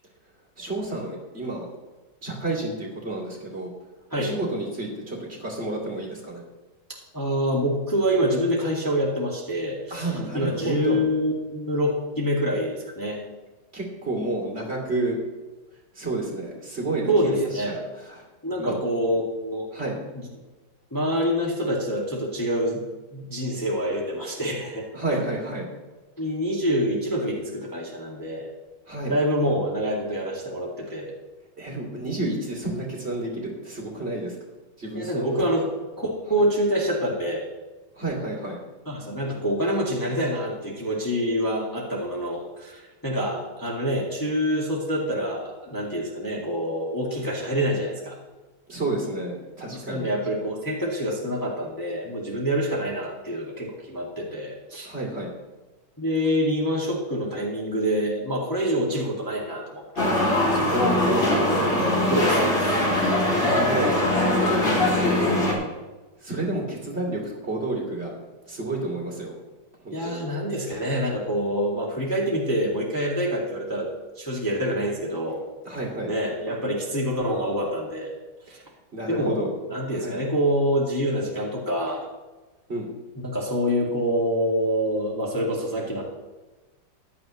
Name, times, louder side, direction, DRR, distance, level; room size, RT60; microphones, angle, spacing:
voice 1, 0.6-1.7 2.2-3.7 4.2-6.4 9.9-11.0 13.7-15.2 15.9-17.8 18.1-18.2 18.6-18.7 19.7-20.0 24.9-25.7 28.9-29.2 31.6-34.4 34.8-35.3 38.0-38.6 48.7-50.1 54.8-55.3 60.5-61.5 63.3-64.0 64.5-65.0 66.2-68.1 68.5-69.3 69.8-70.2 75.6-76.1 78.9-79.5 79.9-80.1 82.7-82.9, right 2 dB, 35° right, -2 dB, 2.8 m, -30 dB
voice 2, 7.1-13.2 17.1-17.8 18.4-19.7 20.2-20.3 20.9-22.8 23.1-25.3 26.2-28.5 29.0-31.1 34.9-35.7 36.0-37.5 38.9-48.2 49.7-54.9 56.0-60.2 62.1-62.8 64.5-65.7 69.9-75.4 76.1-78.1 78.4-78.6 79.1-82.1 83.2-86.0, equal, 10° left, -4 dB, 1.8 m, -26 dB
sound 1, 60.0-65.5, left 1 dB, 40° left, 2.8 m, -21 dB
15.5 x 11.0 x 3.1 m, 1.2 s
omnidirectional pair, 2.0 m